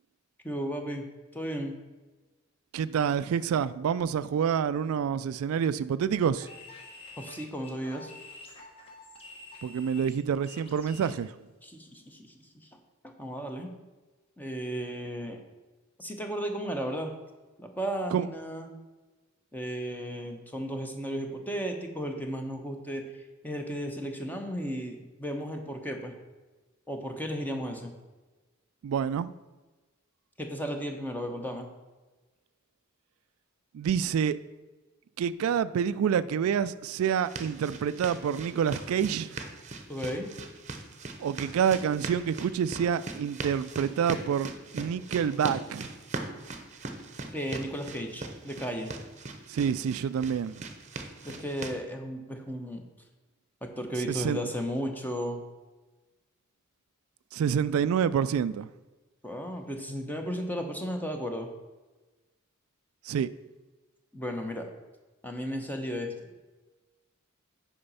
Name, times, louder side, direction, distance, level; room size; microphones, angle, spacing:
voice 1, 0.4-1.1 1.3-1.8 7.2-8.1 11.6-12.3 12.7-12.8 13.2-13.7 14.4-15.4 16.0-17.1 17.6-18.7 19.5-23.0 23.4-26.1 26.9-27.9 30.4-31.7 39.9-40.3 47.3-48.9 51.2-52.8 53.6-55.4 59.2-61.5 64.1-64.7 65.2-66.3, equal, 10° left, 0.9 m, -34 dB
voice 2, 2.7-6.5 9.6-11.3 18.1-18.3 28.8-29.3 33.7-34.4 35.2-39.4 41.2-45.9 49.5-50.6 54.1-54.4 57.3-58.7 63.0-63.3, right 7 dB, 80° right, 0.3 m, -27 dB
sound 1, 6.3-11.2, left 2 dB, 25° left, 1.4 m, -48 dB
sound 2, 37.2-51.8, right 3 dB, 35° right, 0.8 m, -40 dB
8.7 x 5.1 x 5.5 m
head